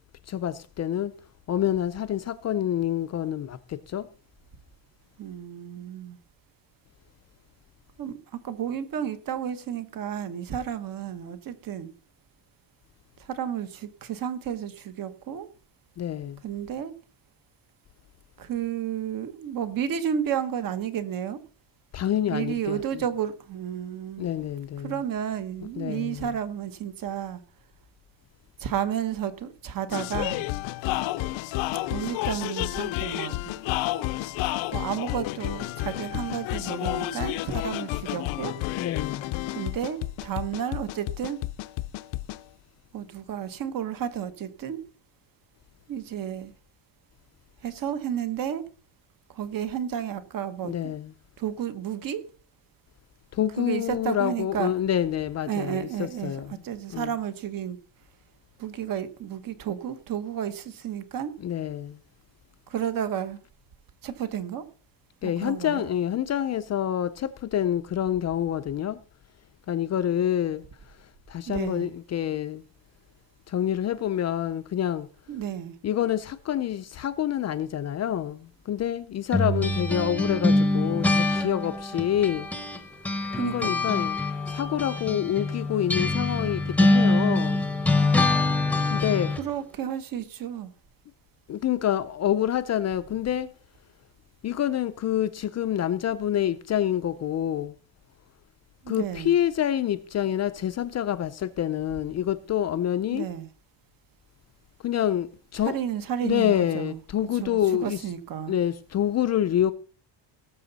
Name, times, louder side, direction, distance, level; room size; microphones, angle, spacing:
voice 1, 0.3-1.1 1.5-4.1 16.0-16.4 21.9-22.8 24.2-24.9 25.8-26.3 38.8-39.3 50.6-51.1 53.3-56.6 56.9-57.1 61.4-62.0 65.2-69.0 69.7-70.6 71.3-72.6 73.5-75.1 75.8-82.5 83.3-84.2 84.5-87.7 88.9-89.3 91.5-93.5 94.4-97.7 98.9-103.3 104.8-105.8 106.2-108.0 108.5-109.7, left 11 dB, 35° left, 0.5 m, -27 dB
voice 2, 5.2-6.2 8.0-8.2 8.4-11.9 13.2-15.5 16.4-16.9 18.4-21.4 22.3-24.3 24.8-27.4 28.6-30.4 31.9-33.5 34.7-38.6 39.5-41.4 42.9-44.8 45.9-46.5 47.6-48.6 49.3-50.9 51.4-52.2 53.6-54.7 55.5-57.8 58.6-61.3 62.7-63.4 64.0-64.6 65.2-65.9 71.5-71.9 75.3-75.7 83.3-84.0 89.4-90.7 98.8-99.4 103.1-103.5 105.6-107.0 107.4-108.6, right 9 dB, 45° right, 1.1 m, -32 dB
sound 1, 29.9-42.4, left 16 dB, 90° left, 0.7 m, -31 dB
sound 2, 79.3-82.8 83.0-89.4, left 2 dB, 5° left, 0.8 m, -24 dB
18.5 x 6.9 x 4.0 m
cardioid pair, 165°, 45 cm